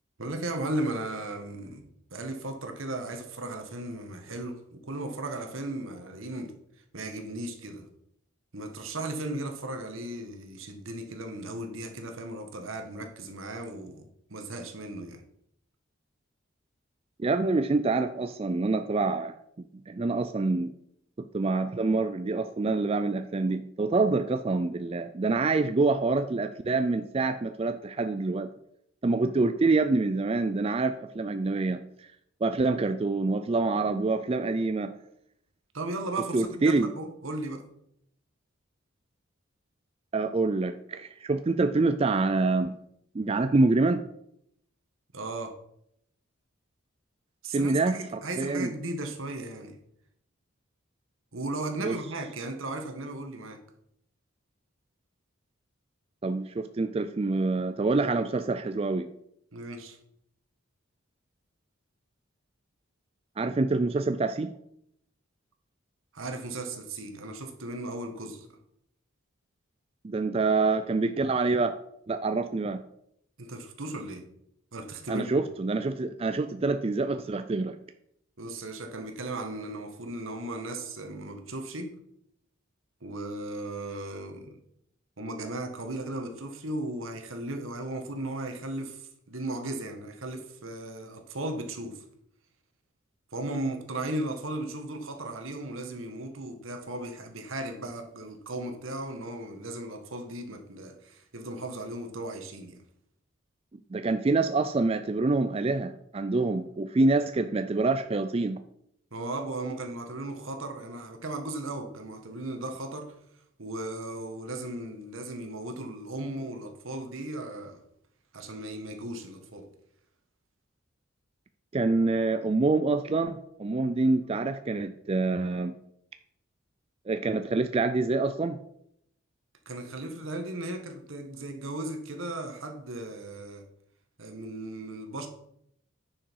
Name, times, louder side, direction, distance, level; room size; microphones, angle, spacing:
voice 1, 0.2-6.5 6.9-7.9 8.5-14.0 14.3-15.2 35.7-37.6 45.1-45.6 47.4-49.8 51.3-53.6 59.5-60.0 66.1-68.5 73.4-74.2 74.7-75.3 78.4-81.9 83.0-84.6 85.2-92.0 93.3-102.8 109.1-113.1 113.6-117.8 118.3-119.7 129.6-133.6 134.2-135.3, right 2 dB, 75° right, 1.6 m, -36 dB
voice 2, 17.2-19.3 19.9-20.7 21.2-28.5 29.0-32.1 32.4-34.9 36.3-36.9 40.1-42.8 43.1-44.0 47.5-48.7 51.8-52.0 56.2-59.1 63.4-64.5 70.0-71.7 72.1-72.8 75.1-77.8 103.9-108.6 121.7-125.8 127.1-128.6, right 3 dB, 30° right, 0.4 m, -26 dB
10.0 x 6.5 x 4.7 m
head